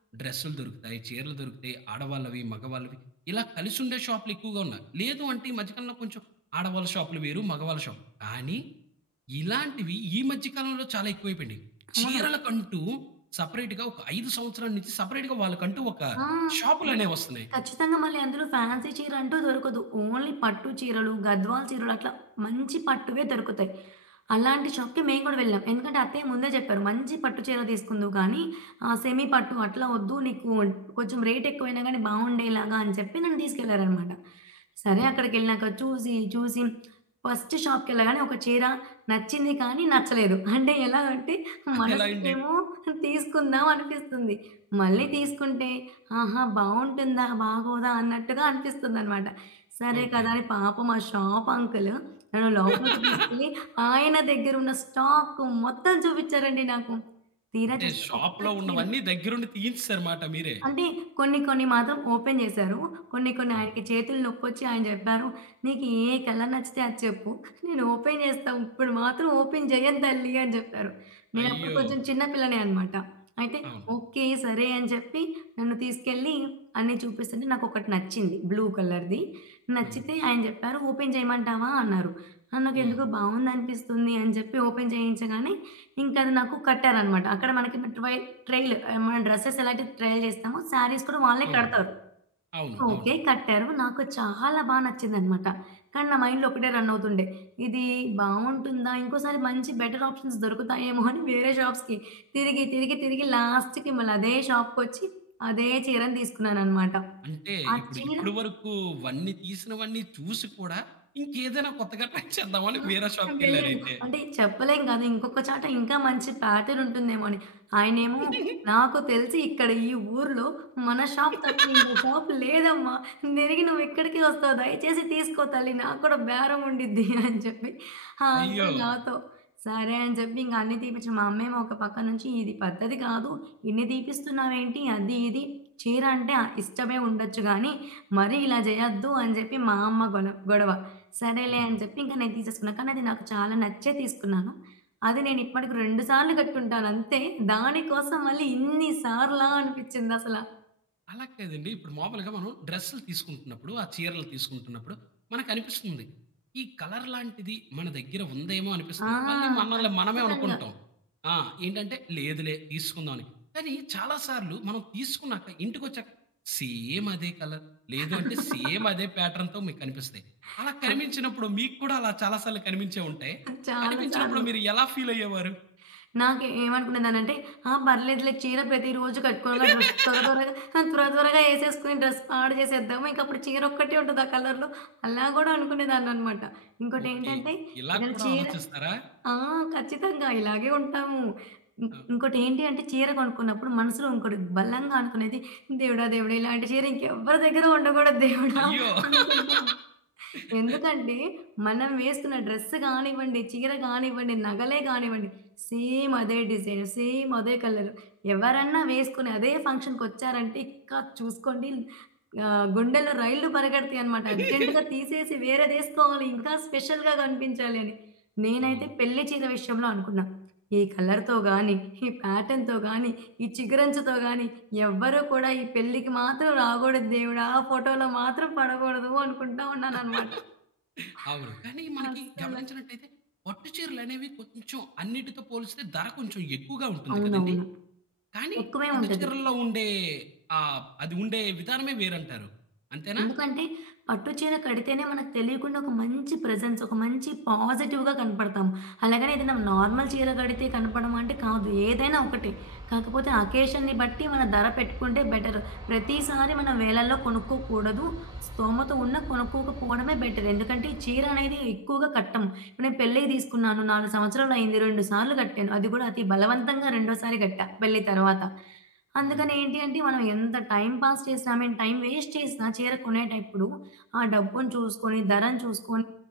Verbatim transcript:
డ్రెస్సులు దొరుకుతాయి, చీరలు దొరుకుతాయి. ఆడవాళ్ళవి, మగవాళ్ళవి ఇలా కలిసుండే షాపులు ఎక్కువగా ఉన్నాయి. లేదు అంటే ఈ మధ్య కాలంలో కొంచెం ఆడవాళ్ళ షాపులు వేరు, మగవాళ్ళ షాపులు. కానీ ఇలాంటివి ఈ మధ్య కాలంలో చాలా ఎక్కువైపోయినాయి. అవును. చీరలకంటూ సెపరేట్‌గా ఒక ఐదు సంవత్సరాల నుంచి సెపరేట్‌గా వాళ్ళకంటూ ఒక ఆ! షాపులనేవి వస్తున్నాయి. ఖచ్చితంగా మళ్ళీ అందులో ఫ్యాన్సీ చీర అంటూ దొరకదు. ఓన్లీ పట్టు చీరలు, గద్వాల్ చీరలు అట్లా మంచి పట్టువే దొరుకుతాయి. అలాంటి షాప్‌కి మేము కూడా వెళ్ళాం. ఎందుకంటే అత్తయ్య ముందే చెప్పారు. మంచి పట్టు చీర తీసుకుందువు కానీ ఆహ్, సెమీ పట్టు అట్లా వద్దు. నీకు కొంచెం రేట్ ఎక్కువైనా గానీ బావుండేలాగా అని చెప్పి నన్ను తీసుకెళ్లారనమాట. సరే అక్కడికెళ్ళినాక చూసి, చూసి ఫస్ట్ షాప్‌కెళ్ళగానే ఒక చీర నచ్చింది కానీ నచ్చలేదు. అంటే ఎలా అంటే అదెలా అండి? మనసుకేమో తీసుకుందాం అనిపిస్తుంది. మళ్ళీ తీసుకుంటే ఆహా! బావుంటుందా? బాగోదా? అన్నట్టుగా అనిపిస్తుందనమాట. సరే ఓకే. కదా! అని పాపం ఆ షాప్ అంకుల్ నన్ను లోపలికి తీసుకెళ్ళి ఆయన దగ్గరున్న స్టాక్ మొత్తం చూపిచ్చారండి నాకు. తీరా అంటే చూస్తే ఒక్క షాప్‌లో చీర ఉన్నవన్నీ దగ్గరుండి తీయించేసారుమాట మీరే. అంటే కొన్ని కొన్ని మాత్రం ఓపెన్ జేశారు. కొన్ని కొన్ని ఆ! ఆయనకి చేతులు నొప్పొచ్చి ఆయన జెప్పారు, "నీకు ఏ కలర్ నచ్చితే అది చెప్పు. నేను ఓపెన్ జేస్తా. ఇప్పుడు మాత్రం ఓపెన్ జెయ్యను తల్లి" అని జెప్పారు. నేనప్పుడు అయ్యో! కొంచెం చిన్న పిల్లనే అనమాట. అయితే అవును. ఓకే. సరే అని చెప్పి నన్ను తీసుకెళ్ళి అన్నీ చూపిస్తుంటే నాకొకటి నచ్చింది బ్లూ కలర్‌ది. హ్మ్. నచ్చితే ఆయన జెప్పారు, "ఓపెన్ చేయమంటావా?" అన్నారు. ఆ! హ్మ్. నాకెందుకో బావుందనిపిస్తుంది అని చెప్పి ఓపెన్ చేయించగానే ఇంకది నాకు కట్టారనమాట. అక్కడ మనకి ట్రై ట్రైల్ ఆహ్, మన డ్రెసెస్ ఎలా అయితే ట్రైల్ చేస్తామో శారీస్ కూడా వాళ్ళే అవును. కడతారు. అవును. అవును. ఓకే. కట్టారు. నాకు చాలా బా నచ్చిందనమాట. కానీ నా మైండ్‌లో ఒకటే రన్ అవుతుండే. ఇది బావుంటుందా? ఇంకోసారి మంచి బెటర్ ఆప్షన్స్ దొరుకుతాయేమో అని వేరే షాప్స్‌కి తిరిగి, తిరిగి, తిరిగి లాస్ట్‌కి మళ్ళీ అదే షాప్‌కొచ్చి అదే చీరని తీసుకున్నాననమాట. అంటే ఆ ఇప్పుడు చీర ఇప్పటి వరకు వన్నీ తీసినవన్నీ చూసి కూడా ఇంకేదైనా కొత్తగా ట్రై చేద్దామని వేరే వెళ్ళాను. షాప్‌కెళ్లారైతే. అంటే చెప్పలేం కదా! ఇంకొక చాట ఇంకా మంచి ప్యాటర్న్ ఉంటుందేమో అని. ఆయనేమో నాకు తెలిసి ఇక్కడ ఈ ఊర్లో మన షాప్ తప్ప ఇంకో షాప్ లేదమ్మా. తిరిగి నువ్వెక్కడికి వస్తావు దయచేసి తీసుకో తల్లి నాకు కూడా బేరం ఉండిద్ది అని చెప్పి ఆ అయ్యో! అంకుల్ నాతో. సరే అని చెప్పి ఇంక అన్నీ తీపిచ్చి మా అమ్మేమో ఒక పక్క నుంచి ఇది పద్ధతి కాదు. ఇన్ని తీపిస్తున్నావేంటి అది ఇది. చీర అంటే ఆహ్, ఇష్టమే ఉండొచ్చు గానీ మరీ ఇలా చేయొద్దు అని చెప్పి మా అమ్మ గొన గొడవ. సరేలే హ్మ్. అని చెప్పి ఇంక నేను తీసేసుకున్నా. కానీ అది నాకు చాలా నచ్చే తీసుకున్నాను. అది నేను ఇప్పటికి రెండు సార్లు కట్టుంటాను అంతే. దానికోసం మళ్ళీ ఇన్ని సార్లా అనిపిచ్చిందసల. అలా కాదండి. ఇప్పుడు మామూలుగా మనం డ్రెస్సులు తీసుకుంటున్నప్పుడు, ఆ చీరలు తీసుకుంటున్నప్పుడు మనకనిపిస్తుంది. ఈ కలర్ లాంటిది మన దగ్గర ఉందేమో ఆ! అనిపిస్తుంది. మళ్ళీ మనల్ని మనమే ఖచ్చితంగా. అనుకుంటాం. ఆ! ఏంటంటే లేదులే తీసుకుందాం అని. కానీ చాలా సార్లు మనం తీసుకున్నాక ఇంటికొచ్చాక సేమ్ అదే కలర్, లేదు అంటే సేమ్ అదే ప్యాటర్న్‌తో మీకు కనిపిస్తాయి. అలా కనిపించినప్పుడు మీకు కూడా అలా చాలా సార్లు కనిపించే ఉంటాయి. చాలా కనిపించినప్పుడు సార్లు. మీరు ఎలా ఫీల్ అయ్యేవారు? నాకు ఏమనుకునేదాన్నంటే, ఆ! పర్లేదులే చీర ప్రతిరోజు కట్టుకోనుగా డ్రెస్ త్వర త్వరగా ఆ! త్వర త్వరగా ఏసేసుకొని డ్రెస్ పాడు చేసేద్దాము. ఇంకప్పుడు చీర ఒక్కటే ఉంటది ఆ కలర్‌లో. అలా గూడా అనుకునేదాన్ననమాట. ఓకే. ఇంకోటేంటంటే ఇలా ఏదైనా కూడా చీర ఆలోచిస్తారా? ఆ! ఖచ్చితంగా ఇలాగే ఉంటాము. ఇం ఆ! ఇంకోటేంటి అంటే చీర కొనుక్కున్నప్పుడు మనసులో ఇంకోటి బలంగా అనుకునేది, దేవుడా! దేవుడా! ఇలాంటి చీర ఇంకెవ్వరి దగ్గర ఉండకూడదు దేవుడా! అయ్యో! అనుకుంటాం. ఎందుకంటే, మనం వేసుకున్న డ్రెస్ గానివ్వండి, చీర గానివ్వండి, నగలే గానివ్వండి, సేమ్ అదే డిజైన్, సేమ్ అదే కలరు. ఎవరన్నా వేసుకొని అదే ఫంక్షన్‌కొచ్చారంటే ఇక చూసుకోండి ఆహ్, గుండెల్లో రైళ్లు పరిగెడతాయన్నమాట. అర్జెంట్‌గా తీసేసి వేరేదేసుకోవాలి. ఇంకా స్పెషల్‌గా కనిపించాలి అని. నేనైతే అవును. పెళ్లి చీర విషయంలో అనుకున్నా. ఈ కలర్‌తో గాని, ఈ ప్యాటర్న్‌తో గాని, ఈ చిగురంచుతో గాని ఎవ్వరు కూడా ఈ పెళ్ళికి మాత్రం రాకూడదు దేవుడా! ఫోటోలో మాత్రం పడకూడదు అనుకుంటా ఉన్నాననమాట. అవును. కానీ మనకి అస్సల. గమనించినట్టయితే పట్టు చీరలనేవి కొంచెం అన్నిటితో పోలిస్తే ధర కొంచెం ఎక్కువగా ఉంటుంది కదండీ! అవునవును. కానీ ఎక్కువే పట్టు ఉంటది. చీరల్లో ఉండే ఆహ్, అది ఉండే విధానమే వేరంటారు. అంతేనా? ఎందుకంటే పట్టు చీర కడితేనే మనకు తెలియకుండా ఒక మంచి ప్రెజెన్స్, ఒక మంచి పాజిటివ్‌గా కనపడతాము. అలాగని ఏదైనా నార్మల్ చీర కడితే కనపడమా అంటే కాదు. ఏదైనా ఒకటే. కాకపోతే అకేషన్‌ని బట్టి మన ధర పెట్టుకుంటే బెటర్. ప్రతిసారి మనం వేలల్లో కొనుక్కోకూడదు. స్తోమత ఉన్న కొనుక్కోకపోవడమే బెటర్. ఎందుకంటే చీర అనేది ఎక్కువగా కట్టము. ఇప్పుడు నేను పెళ్ళికి తీసుకున్నాను. నాలుగు సంవత్సరాలు అయింది. రెండు సార్లు కట్టాను. అది కూడా అతి బలవంతంగా రెండోసారి కట్టా పెళ్లి తర్వాత. హ్మ్. అందుకని ఏంటి అంటే, మనం ఎంత టైమ్ పాస్ చేసినా, ఐ మీన్ టైమ్ వేస్ట్ చేసినా చీర కొనేటప్పుడు, ఆ డబ్బుని చూసుకొని, ధరను చూసుకొని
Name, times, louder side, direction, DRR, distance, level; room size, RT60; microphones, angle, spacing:
voice 1, 0.1-3.0 3.3-6.2 6.5-8.6 9.3-11.6 11.9-13.0 13.3-16.2 16.5-17.5 41.7-42.4 45.0-45.1 49.9-50.3 52.7-53.3 57.8-60.6 63.5-63.6 71.3-71.9 73.6-73.8 79.8-80.0 82.8-83.0 91.4-91.6 92.5-93.1 107.2-110.9 111.1-114.0 118.2-118.6 121.5-122.1 128.3-128.9 141.5-141.6 151.1-155.0 155.3-156.1 156.5-160.7 161.2-163.2 163.5-166.0 166.5-167.6 167.9-170.2 170.6-173.4 173.8-175.6 179.5-180.3 187.0-187.4 187.7-189.0 191.9-192.0 198.6-199.8 200.3-200.8 214.3-214.8 218.6-218.9 229.9-230.4 231.0-233.0 233.5-237.6 238.3-238.6 238.9-240.2 240.5-242.5 242.9-243.3 269.2-269.4, right 5 dB, 45° right, 9 dB, 2.1 m, -31 dB
voice 2, 16.2-16.6 17.5-23.7 24.3-34.2 34.4-34.6 34.8-36.8 37.2-44.4 44.7-45.8 46.1-52.0 52.3-53.5 53.8-57.0 57.5-58.2 58.7-58.9 60.6-73.1 73.4-75.3 75.6-82.1 82.5-91.9 92.8-95.6 95.9-97.3 97.6-105.1 105.4-107.1 107.6-108.3 112.7-112.9 113.3-118.4 118.7-129.2 129.7-135.5 135.8-140.9 141.2-144.6 145.0-150.5 159.0-159.9 160.3-160.6 168.0-168.3 170.4-171.0 173.5-174.5 176.1-186.5 186.8-187.6 187.9-188.6 189.2-199.6 200.2-205.3 205.7-207.9 208.2-212.1 212.3-217.9 218.4-220.3 220.7-230.3 231.2-231.3 232.0-232.7 237.1-237.7 238.6-239.3 243.2-258.1 258.6-268.8 269.1-273.8 274.1-276.0, right 3 dB, 75° right, 9 dB, 1.9 m, -26 dB
Aircraft, 249.3-261.5, equal, 15° right, 5.9 m, -40 dB
22.0 x 17.5 x 7.6 m, 0.66 s
head